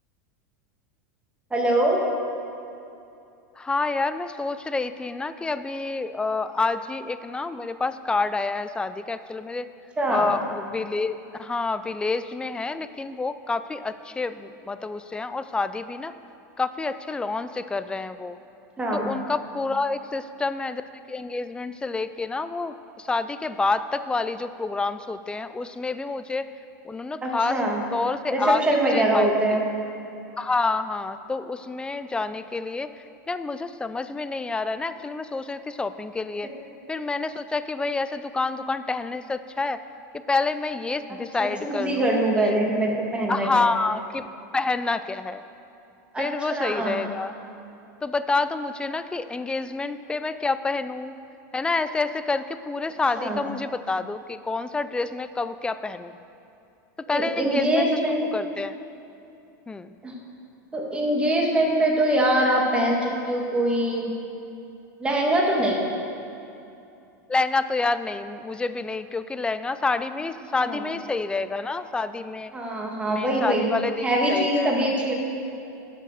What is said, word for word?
Hello. हाँ यार, मैं सोच रही थी ना कि अभी अ, आज ही एक ना मेरे पास कार्ड आया है शादी का। एक्चुअली मेरे अच्छा। विलेज, हाँ विलेज में है, लेकिन वो काफी अच्छे मतलब उससे हैं, और शादी भी ना काफी अच्छे लॉन से कर रहे हैं वो। तो उनका अच्छा। पूरा एक सिस्टम है, जैसे कि एंगेजमेंट से लेके ना वो शादी के बाद तक वाली जो प्रोग्राम्स होते हैं उसमें भी मुझे उन्होंने अच्छा, खास तौर से आके रिसेप्शन मुझे वगैरह इनवाइट होते हैं। किया। हाँ हाँ, तो उसमें जाने के लिए यार मुझे समझ में नहीं आ रहा है ना। एक्चुअली मैं सोच रही थी शॉपिंग के लिए, फिर मैंने सोचा कि भाई ऐसे दुकान दुकान टहलने से अच्छा है कि पहले मैं ये अच्छा, डिसाइड चूज कर ही लूं कर लूं कि पहले कि मेरे को पहनना क्या है। हाँ कि पहनना क्या है, फिर वो अच्छा। सही रहेगा। तो बता दो मुझे ना कि एंगेजमेंट पे मैं क्या पहनूं, है ना। ऐसे ऐसे करके पूरे शादी अच्छा, का मुझे बता दो कि कौन सा ड्रेस मैं कब क्या पहनूं। तो तो पहले एंगेजमेंट से शुरू एंगेजमेंट, करते हैं। हम्म। तो एंगेजमेंट पे तो यार आप पहन सकते हो कोई लहंगा तो नहीं। लहंगा तो यार नहीं, मुझे भी नहीं, क्योंकि लहंगा साड़ी में ही, शादी में ही हाँ सही रहेगा ना। शादी में हाँ हाँ, मेन वही शादी वही वाले दिन ही हैवी सही चीज तभी रहेगा। अच्छी लगती है।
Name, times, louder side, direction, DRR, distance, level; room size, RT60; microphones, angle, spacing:
voice 1, 1.5-2.0 10.0-10.3 18.8-19.1 27.2-27.8 28.3-29.7 41.4-43.7 46.1-47.0 53.2-53.4 57.1-58.3 60.0-60.1 60.7-64.1 65.0-65.9 70.6-70.8 72.5-75.1, right 1 dB, 10° right, -1 dB, 1.7 m, -23 dB
voice 2, 3.6-9.7 10.1-16.1 16.6-18.4 18.9-20.8 21.1-26.5 26.8-27.6 27.9-29.3 30.4-36.5 36.9-39.8 40.3-42.2 43.3-44.2 44.5-45.4 46.2-47.3 48.0-51.2 51.5-56.2 57.1-57.9 58.3-58.8 59.7-59.9 67.3-72.5 73.1-74.9, left 3 dB, 10° left, 12 dB, 0.3 m, -28 dB
11.5 x 6.5 x 6.5 m, 2.7 s
supercardioid pair, 135°, 10 cm